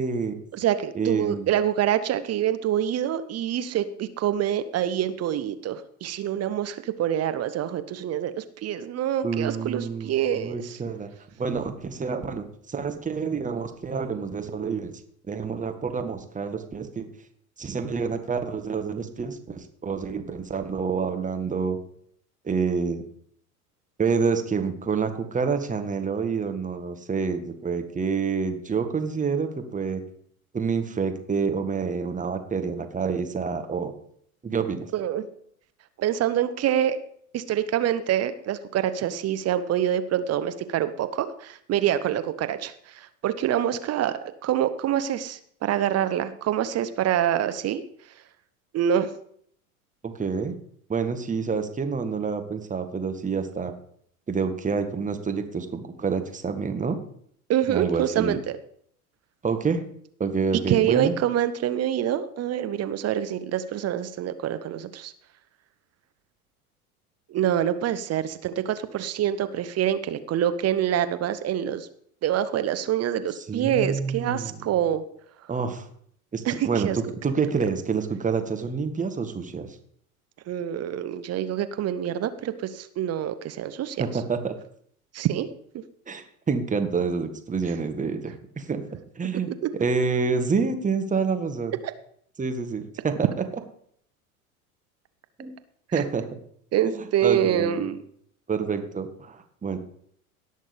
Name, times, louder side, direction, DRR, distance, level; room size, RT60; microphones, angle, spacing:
voice 1, 0.0-0.3 0.9-1.5 9.2-11.1 11.4-14.9 15.3-17.0 17.6-21.8 22.4-23.0 24.0-30.0 30.5-33.9 34.4-34.8 50.0-50.5 50.9-53.7 54.3-57.0 57.7-58.4 59.4-59.8 60.2-61.1 73.3-74.5 75.5-75.9 76.3-79.7 84.0-84.5 86.1-88.8 89.2-89.5 89.8-91.7 92.4-93.3 95.4-95.5 95.9-96.4 96.8-97.9 98.5-99.8, right 5 dB, 15° right, 7 dB, 1.7 m, -28 dB
voice 2, 0.5-10.8 34.9-35.3 36.0-37.0 37.3-47.8 48.7-49.1 57.5-58.6 60.7-65.1 67.3-71.9 72.2-75.0 76.4-77.0 77.5-77.6 80.5-84.0 85.1-85.5 95.9-96.0 96.7-98.0, right 10 dB, 35° right, 11 dB, 1.0 m, -26 dB
18.0 x 6.5 x 5.2 m, 0.63 s
hypercardioid pair, 80°, 44 cm